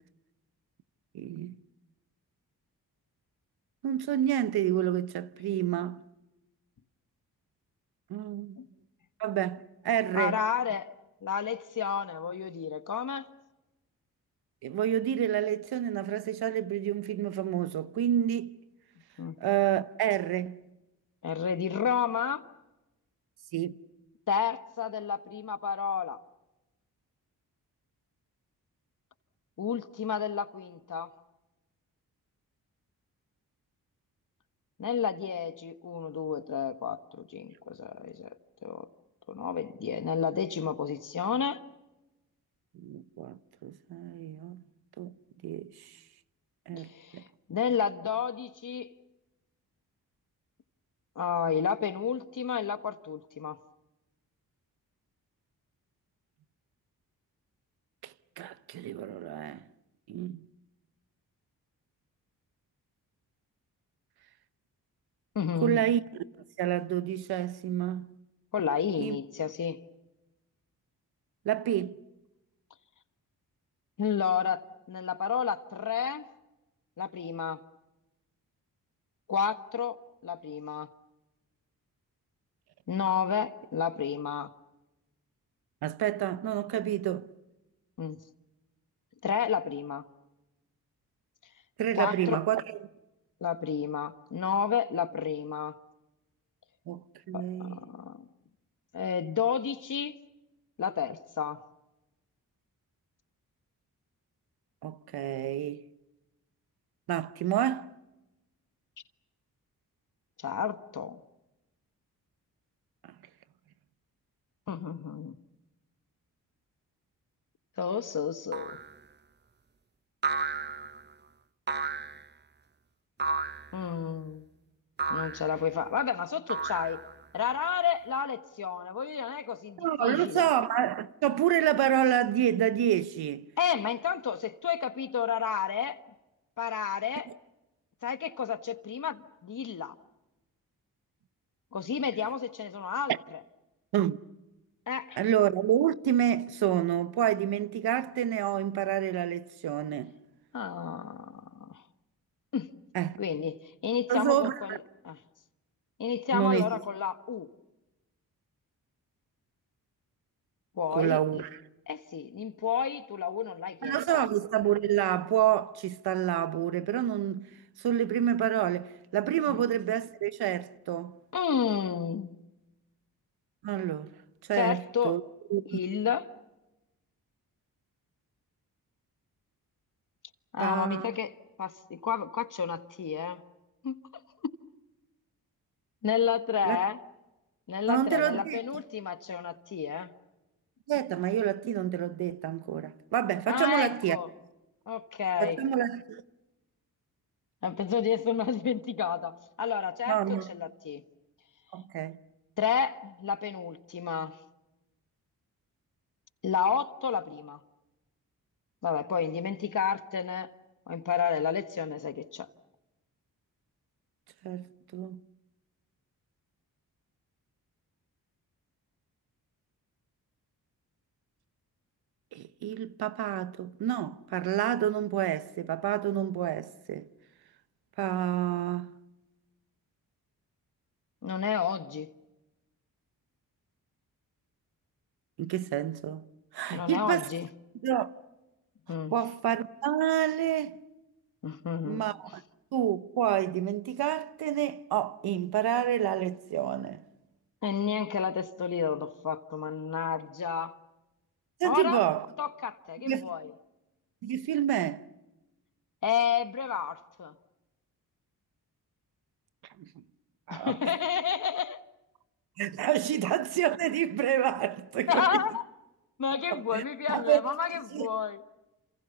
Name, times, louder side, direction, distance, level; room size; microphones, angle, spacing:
voice 1, 1.1-1.6 3.8-6.0 8.1-8.6 9.2-10.4 14.6-18.5 19.4-20.6 23.5-23.7 42.7-44.6 45.0-45.1 45.4-45.7 46.7-47.2 58.0-59.6 60.1-60.4 65.6-66.0 66.6-68.1 69.0-69.2 71.4-72.0 85.8-87.3 91.8-92.6 96.9-97.8 104.8-105.8 107.1-107.9 129.8-133.5 143.9-144.2 145.2-150.1 152.9-153.2 154.1-154.8 156.3-156.7 160.9-161.5 163.8-167.5 167.8-171.2 173.6-174.1 174.5-175.2 175.5-175.8 180.6-181.1 186.6-186.8 187.9-188.6 190.9-194.2 195.4-196.2 200.1-200.5 201.7-202.2 214.4-215.2 222.3-227.1 228.0-228.9 235.4-236.2 236.5-237.3 237.8-238.1 239.1-240.8 241.9-242.4 242.7-247.0 251.6-252.3 253.1-253.3 254.2-255.0 259.8-259.9 260.5-260.9 262.6-265.4 266.5-267.4 267.9-268.1, right 11 dB, 85° right, 1.0 m, -28 dB
voice 2, 10.1-10.9 11.2-13.2 19.2-19.4 21.2-22.4 24.3-26.2 29.6-31.1 34.8-38.3 38.6-38.9 39.3-41.6 46.7-47.2 47.5-48.9 51.1-53.6 65.3-65.8 68.5-69.8 74.0-76.3 77.0-77.6 79.3-80.0 80.2-80.9 82.9-84.5 88.0-88.2 89.2-90.0 92.0-92.4 93.4-95.7 97.3-98.3 98.9-100.1 100.8-101.6 110.4-111.2 114.7-115.4 117.8-118.8 123.7-124.4 125.1-127.0 127.3-130.5 133.6-136.0 136.6-137.3 138.0-139.9 141.7-143.1 144.9-145.2 150.5-151.8 152.5-152.7 153.2-154.8 155.0-155.2 156.0-157.5 160.8-161.4 161.9-164.3 169.5-169.6 171.3-172.4 174.6-175.1 175.7-176.3 180.5-183.4 183.8-184.0 186.0-187.0 187.7-190.1 193.5-194.3 194.9-195.6 197.6-201.0 202.6-204.4 206.4-207.6 208.8-210.5 210.9-212.5 231.2-232.1 236.7-237.5 238.9-239.1 241.4-242.0 247.6-250.8 251.6-252.0 252.4-253.5 256.0-257.3 260.5-261.8 265.1-265.6 266.2-268.4, left 8 dB, 55° left, 1.5 m, -31 dB
sound 1, 118.5-118.9 120.2-121.0 121.7-122.3 123.2-123.7 125.0-125.5 126.5-127.2, right 4 dB, 30° right, 0.9 m, -32 dB
28.5 x 27.0 x 7.0 m
cardioid pair, 60°, 37 cm